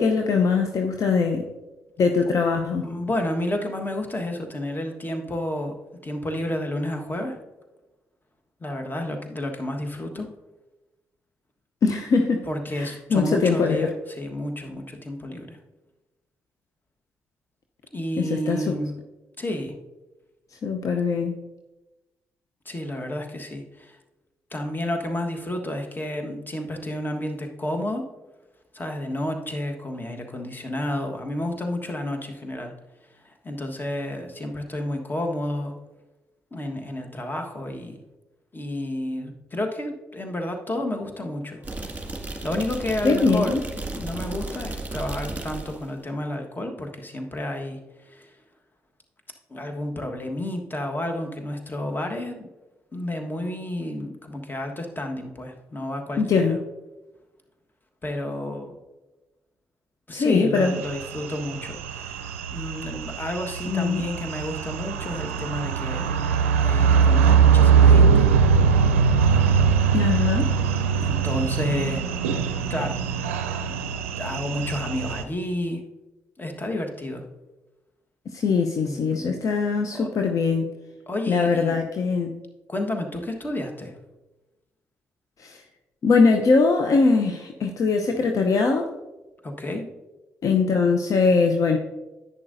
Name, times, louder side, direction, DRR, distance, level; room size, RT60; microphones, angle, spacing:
voice 1, 0.0-1.4 2.0-2.9 11.8-12.5 12.7-13.9 18.2-18.8 20.6-21.4 43.0-43.6 56.2-56.6 60.1-60.8 63.7-64.0 69.9-70.5 78.3-80.7 81.3-82.3 85.4-85.6 86.0-88.9 90.4-91.8, left 4 dB, 55° left, 4 dB, 0.7 m, -21 dB
voice 2, 2.8-5.7 6.0-7.4 8.6-10.3 12.5-15.6 17.9-18.9 19.4-19.7 22.6-24.0 24.5-28.0 28.7-32.7 33.1-35.7 36.5-38.0 38.5-41.6 42.4-43.6 43.9-48.4 49.5-52.5 52.9-56.6 58.0-58.8 60.1-66.1 66.6-68.3 71.0-72.0 72.7-73.0 74.2-75.8 76.4-77.2 78.8-79.3 79.9-80.1 81.1-81.7 82.7-83.9 89.4-89.9, left 1 dB, 30° left, 4 dB, 1.4 m, -31 dB
sound 1, 41.6-45.9, right 2 dB, 20° right, 2.1 m, -34 dB
sound 2, 60.6-75.2, right 6 dB, 85° right, 0.4 m, -21 dB
10.5 x 8.7 x 2.6 m, 1.1 s
hypercardioid pair, 40°, 7 cm